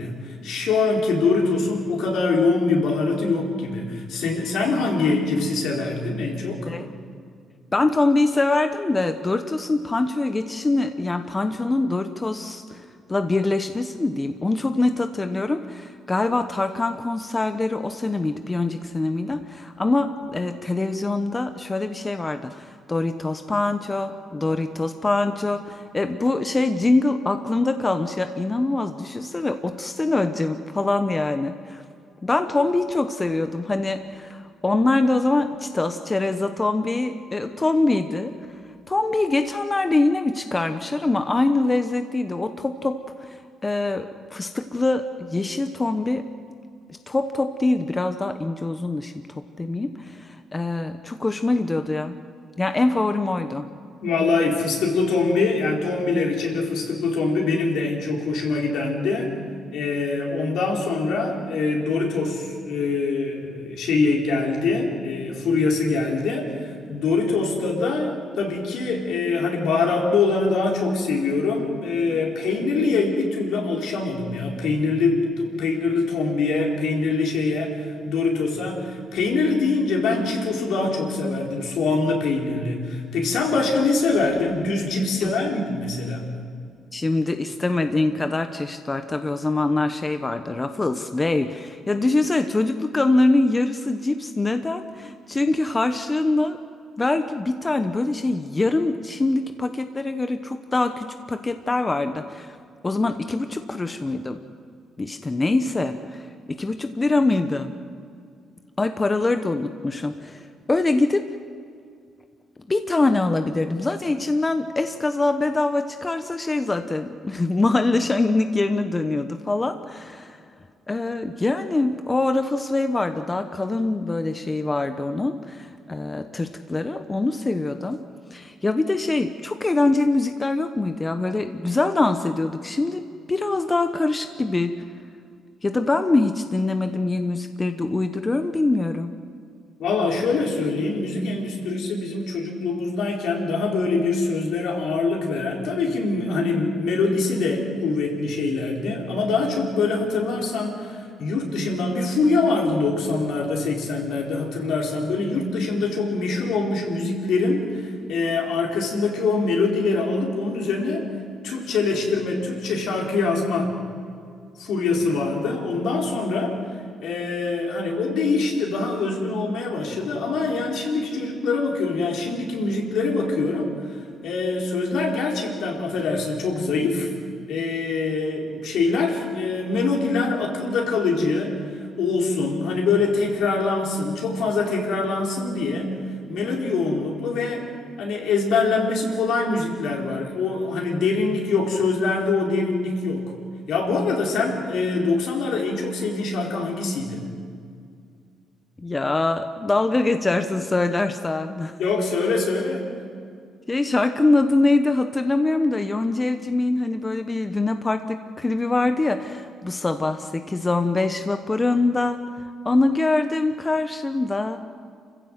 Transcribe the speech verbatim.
Şu anki Doritos'un o kadar yoğun bir baharatı yok gibi. Sen, sen hangi cipsi severdin en çok? Ben Tombey'i severdim de Doritos'un Pancho'ya geçişini, yani Pancho'nun Doritos'la birleşmesi mi diyeyim, onu çok net hatırlıyorum. Galiba Tarkan konserleri o sene miydi, bir önceki sene miydi? Ama e, televizyonda şöyle bir şey vardı. Doritos Pancho, Doritos Pancho. E, bu şey jingle aklımda kalmış ya, inanılmaz, düşünsene otuz sene önce falan yani. Ben Tombey'i çok seviyordum. Hani onlar da o zaman Cheetos, Cereza, Tombey, e, Tombey'di. Tombey'i geçenlerde yine bir çıkarmışlar ama aynı lezzetliydi. O top top e, fıstıklı yeşil Tombey, top top değildi, biraz daha ince uzundu, şimdi top demeyeyim. E, çok hoşuma gidiyordu ya. Yani en favorim oydu. Vallahi fıstıklı Tombey, yani Tombey'ler içinde fıstıklı Tombey benim de en çok hoşuma gidendi. Ee, ondan sonra e, Doritos e, şeyi geldi, e, furyası geldi. Doritos'ta da tabii ki e, hani baharatlı olanı daha çok seviyorum. E, peynirliye bir türlü alışamadım ya. Peynirli peynirli Tombey'e, peynirli şeye, Doritos'a. Peynirli deyince ben Cheetos'u daha çok severdim. Soğanlı peynirli. Peki sen başka ne severdin? Düz cips sever miydin mesela? Şimdi istemediğin kadar çeşit var. Tabii o zamanlar şey vardı, Ruffles, Wave. Ya düşünsene, çocukluk anılarının yarısı cips. Neden? Çünkü harçlığınla belki bir tane böyle şey, yarım, şimdiki paketlere göre çok daha küçük paketler vardı. O zaman iki buçuk kuruş muydu? İşte neyse, iki buçuk lira mıydı? Ay, paraları da unutmuşum. Öyle gidip bir tane alabilirdim. Zaten içinden eskaza bedava çıkarsa şey, zaten mahalle şenlik yerine dönüyordu falan. Ee, yani o Ruffles Way vardı. Daha kalın böyle şey vardı onun. E, tırtıkları. Onu seviyordum. Ya bir de şey, çok eğlenceli müzikler yok muydu ya? Böyle güzel dans ediyorduk. Şimdi biraz daha karışık gibi. Ya da ben mi hiç dinlemedim, yeni müzikleri de uyduruyorum, bilmiyorum. Valla şöyle söyleyeyim, müzik endüstrisi bizim çocukluğumuzdayken daha böyle bir sözlere ağırlık veren, tabii ki hani melodisi de kuvvetli şeylerdi ama daha çok böyle hatırlarsan yurt dışından bir furya vardı doksanlarda, seksenlerde hatırlarsan, böyle yurt dışında çok meşhur olmuş müziklerin e, arkasındaki o melodileri alıp onun üzerine Türkçeleştirme, Türkçe şarkı yazma furyası vardı. Ondan sonra Ee, hani o değişti, daha özgün olmaya başladı ama yani şimdiki çocuklara bakıyorum, yani şimdiki müziklere bakıyorum, ee, sözler gerçekten affedersin çok zayıf, ee, şeyler, e, melodiler akılda kalıcı olsun, hani böyle tekrarlansın, çok fazla tekrarlansın diye melodi yoğunluklu ve hani ezberlenmesi kolay müzikler var. O hani derinlik yok, sözlerde o derinlik yok. Ya bu arada sen e, doksanlarda en çok sevdiğin şarkı hangisiydi? Ya dalga geçersin söylersen. Yok, söyle söyle. Şey, şarkının adı neydi hatırlamıyorum da, Yonca Evcimik'in hani böyle bir Luna Park'taki klibi vardı ya. Bu sabah sekiz on beş vapurunda onu gördüm karşımda.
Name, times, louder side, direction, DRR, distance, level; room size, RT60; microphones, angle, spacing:
voice 1, 0.0-6.6 54.0-59.3 59.7-77.8 78.0-86.2 139.8-161.0 161.4-163.7 164.6-166.5 167.0-173.7 174.2-177.1 177.5-181.5 182.0-185.9 186.3-187.6 188.0-193.3 193.7-197.2 201.8-202.8, left 3 dB, 80° left, 0 dB, 4.4 m, -24 dB
voice 2, 7.7-31.8 32.2-38.3 38.9-46.2 47.1-49.1 49.6-52.2 52.6-53.7 85.2-85.3 86.9-96.6 97.0-102.6 102.8-104.4 105.0-107.7 108.8-111.3 112.7-120.4 120.9-128.0 128.3-133.0 133.3-134.7 135.6-139.1 198.8-201.7 203.7-212.2 212.6-214.6, left 2 dB, 25° left, 8 dB, 1.1 m, -24 dB
27.5 x 15.5 x 8.0 m, 2.3 s
cardioid pair, 90°, 0 cm